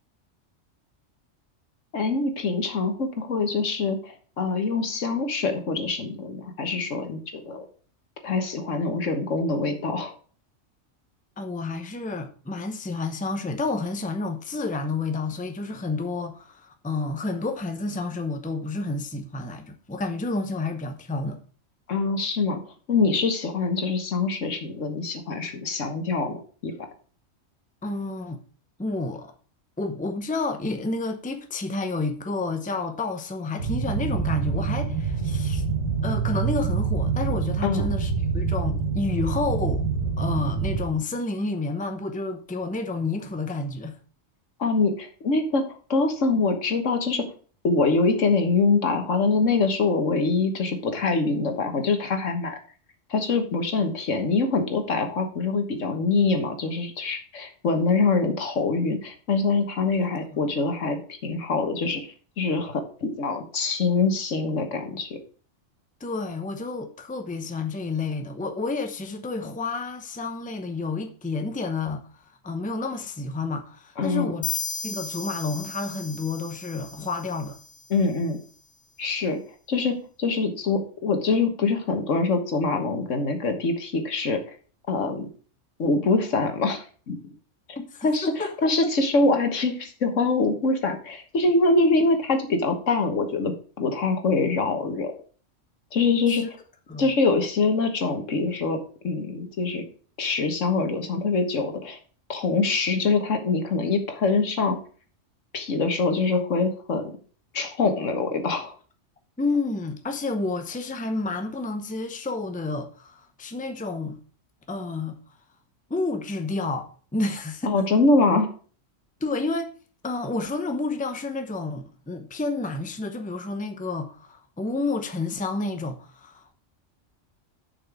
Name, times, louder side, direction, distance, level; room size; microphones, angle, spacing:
voice 1, 1.9-7.7 8.2-10.1 21.9-22.6 22.9-26.7 37.6-37.9 44.6-45.6 45.9-47.3 47.6-52.6 53.1-65.2 74.0-74.3 77.9-78.4 79.0-79.4 79.7-84.4 84.9-85.3 85.8-87.3 88.0-88.3 88.6-95.1 95.9-96.5 97.0-98.8 99.0-99.9 100.2-102.0 102.3-104.8 105.5-107.1 107.5-108.7 117.7-118.5, left 3 dB, 75° left, 1.7 m, -24 dB
voice 2, 11.4-21.4 27.8-28.4 28.8-29.3 29.8-35.6 36.0-39.8 40.2-44.0 66.0-72.0 72.4-74.5 74.8-77.6 87.7-88.7 96.3-96.5 96.9-97.1 109.4-114.2 114.7-115.2 115.9-117.8 119.2-119.7 120.0-126.5, left 3 dB, 10° left, 0.7 m, -30 dB
sound 1, 33.6-40.8, right 5 dB, 90° right, 2.3 m, -26 dB
sound 2, 74.4-78.0, left 5 dB, 50° left, 1.6 m, -35 dB
6.9 x 5.9 x 6.0 m
omnidirectional pair, 1.3 m